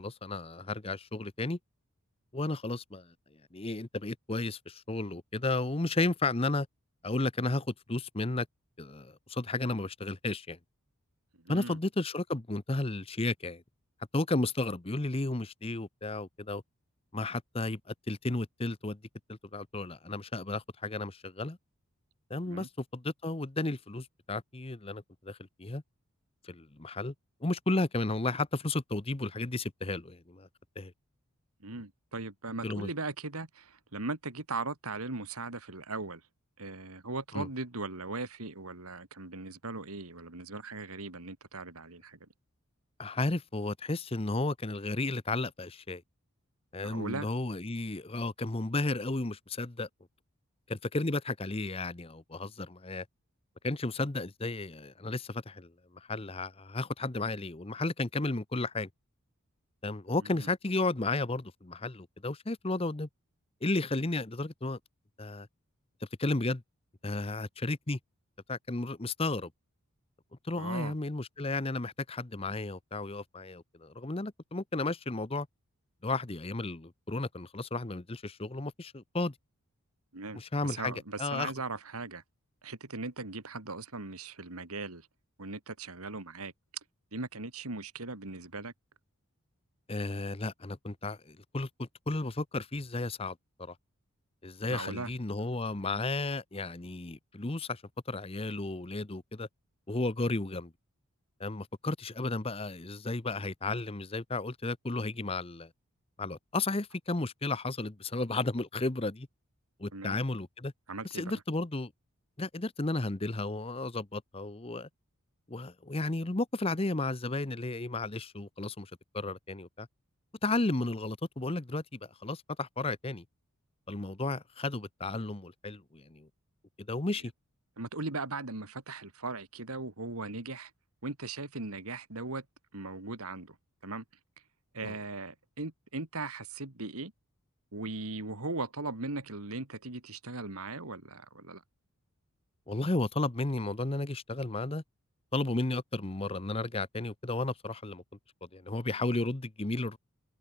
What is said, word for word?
خلاص أنا هارجع الشغل تاني، وأنا خلاص ما يعني إيه، أنت بقيت كويس في الشغل وكده، ومش هينفع إن أنا أقول لك أنا هاخد فلوس منّك قصاد حاجة أنا ما باشتغلهاش يعني. فأنا إمم. فضّيت الشراكة بمنتهى الشياكة يعني، حتى هو كان مستغرب بيقول لي: "ليه ومش ليه؟" وبتاع وكده، "ما حتى يبقى التلتين والتِلت وأدّيك التِلت." وبتاع، قُلت له: "لأ، أنا مش هاقبل آخد حاجة أنا مش شغّالها." تمام، إمم. بس وفضّيتها وادّاني الفلوس بتاعتي اللي أنا كنت داخل فيها في المحل، ومش كلّها كمان والله حتى فلوس التوضيب والحاجات دي سِبتها له يعني ما خدتهاش. إمم. طيب ما قُلت له تقول لي مش بقى كده لمّا أنت جيت عرضت عليه المساعدة في الأول، آآ هو إمم. اتردد والّا وافق والّا كان بالنسبة له إيه؟ والّا بالنسبة له حاجة غريبة إن أنت تعرض عليه الحاجة دي؟ عارف هو تحس إن هو كان الغريق اللي اتعلّق في قشّاية، فاهم، اللي معقولة! هو إيه، آه، كان منبهر أوي ومش مصدّق، كان فاكرني باضحك عليه يعني أو باهزر معاه، ما كانش مصدّق إزاي أنا لسه فاتح المحل ه هاخد حد معايا ليه، والمحل كان كامل من كل حاجة، فاهم، وهو كان إمم. ساعات ييجي يقعد معايا برضه في المحل وكده وشايف الوضع قدّامه، إيه اللي يخلّيني لدرجة إن هو أنت أنت بتتكلم بجد؟ أنت هتشاركني؟ أنت بتاع كان مر مستغرب، قُلت له: "آه يا آه. عم إيه المشكلة يعني أنا محتاج حد معايا وبتاع ويقف معايا وكده." رغم إن أنا كنت ممكن أمشّي الموضوع لوحدي أيام الكورونا كان خلاص الواحد ما بينزلش الشغل وما فيش فاضي، تمام. مش هاعمل بس ه حاجة بس أنا آه عايز آخد أعرف حاجة، حتّة إن أنت تجيب حد أصلًا مش في المجال وإن أنت تشغّله معاك، دي ما كانتش مشكلة بالنسبة لك؟ آآ لأ، أنا كنت ع كل كنت كل اللي بافكّر فيه إزاي أساعده بصراحة، إزاي معقولة! أخلّيه إن هو معاه يعني فلوس عشان خاطر عياله وولاده وكده، وهو جاري وجنبي، تمام، ما فكّرتش أبدًا بقى إزاي بقى هيتعلّم، إزاي بتاع، قُلت ده كلّه هييجي مع ال مع الوقت. آه صحيح في كام مشكلة حصلت بسبب عدم الخبرة دي تمام. والتعامل وكده، عملت بس إيه بقى؟ قدرت برضه لأ، قدرت إن أنا أهندلها وأضبّطها و و ويعني المواقف العادية مع الزباين اللي هي إيه معلش وخلاص ومش هتتكرر تاني وبتاع، واتعلم من الغلطات وباقول لك دلوقتي بقى خلاص فتح فرع تاني، فالموضوع خَده بالتعلُّم والحلو يعني وكده ومشي. طب ما تقول لي بقى بعد أمّا فتح الفرع كده وهو نجح وأنت شايف النجاح دوّة موجود عنده، تمام، إمم. آآ أنت أنت حسّيت بإيه و وهو طلب منّك اللي أنت تيجي تشتغل معاه والّا والّا لأ؟ والله هو طلب منّي موضوع إن أنا آجي أشتغل معاه ده، طلبه منّي أكتر من مرّة إن أنا أرجع تاني وكده، وأنا بصراحة اللي ما كنتش فاضي، يعني هو بيحاول يرُد الجميل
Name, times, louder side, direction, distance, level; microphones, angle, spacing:
voice 1, 0.0-1.6 2.3-3.1 3.5-6.7 7.0-8.5 8.8-10.6 11.5-13.6 14.1-16.6 17.1-19.0 19.3-21.6 22.3-25.8 26.4-27.1 27.4-30.5 30.8-30.9 32.6-32.9 37.3-37.5 43.0-46.0 46.7-49.9 50.7-53.0 53.6-58.9 59.8-63.1 63.6-64.8 65.2-65.5 66.2-66.6 67.0-68.0 68.5-69.5 70.5-75.5 76.0-79.3 80.3-81.5 89.9-93.7 94.4-97.8 98.1-99.5 99.9-100.7 101.4-105.7 106.2-109.3 109.8-110.7 111.1-111.9 112.4-114.9 115.5-119.9 120.4-123.2 123.9-126.3 126.8-127.3 134.8-134.9 142.7-144.8 145.3-148.0 148.5-150.0, left 2 dB, 25° left, 0.8 m, -33 dB
voice 2, 11.4-11.8 22.5-22.7 31.6-36.2 36.6-42.2 46.8-47.3 60.3-60.5 70.6-70.9 80.1-82.2 82.6-85.1 85.4-86.5 87.1-88.7 94.7-95.1 109.9-110.2 110.9-111.3 127.8-130.7 131.0-132.4 132.7-133.6 133.8-134.0 134.7-137.1 137.7-141.6, right 3 dB, 80° right, 2.6 m, -38 dB
head